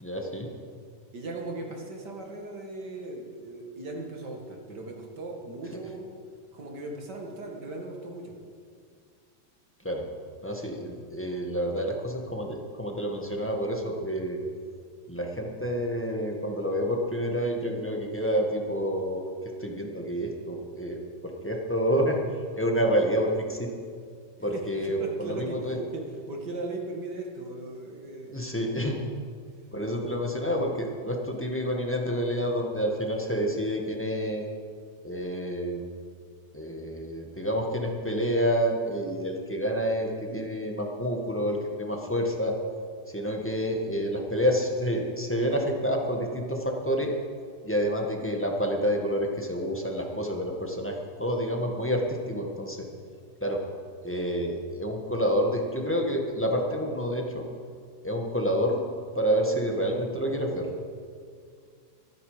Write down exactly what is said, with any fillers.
Ya, sí. Y ya como que pasé esa barrera de... Y ya me empezó a gustar, pero me costó mucho, como que me empezaba a gustar, en realidad me costó mucho. Claro, no, sí, eh, la verdad de las cosas, como te, como te lo mencionaba, por eso, eh, la gente cuando lo ve por primera vez, yo creo que queda tipo, ¿qué estoy viendo? ¿Qué es esto? Eh, porque esto es una realidad porque existe. Porque por lo Claro mismo tú, que, ¿por qué la ley permite esto? Eh, sí, por eso te lo mencionaba, porque no es tu típico nivel de pelea donde al final se decide quién es, eh, eh, digamos, quién es pelea y el que gana es el que tiene más músculo, el que tiene más fuerza, sino que eh, las peleas se, se ven afectadas por distintos factores y además de que la paleta de colores que se usan, las poses de los personajes, todo digamos es muy artístico, entonces, claro, eh, es un colador de, yo creo que la parte uno de hecho es un colador para ver si realmente lo quieres ver.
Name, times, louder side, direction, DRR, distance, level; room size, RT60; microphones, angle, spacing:
voice 1, 0.0-0.5 9.8-10.0 10.4-14.4 15.1-19.3 19.6-21.0 21.4-22.2 22.5-23.7 24.4-25.8 28.3-29.0 29.7-34.5 35.0-35.8 36.5-42.5 43.1-47.1 47.6-52.9 53.4-53.6 54.0-57.4 58.0-58.8 59.1-60.7, equal, 5° left, 1 dB, 1.6 m, -28 dB
voice 2, 1.1-6.1 6.5-8.3 24.5-28.4, right 2 dB, 70° right, 1 dB, 2.7 m, -38 dB
23.0 x 9.8 x 5.1 m, 2.1 s
omnidirectional pair, 1.9 m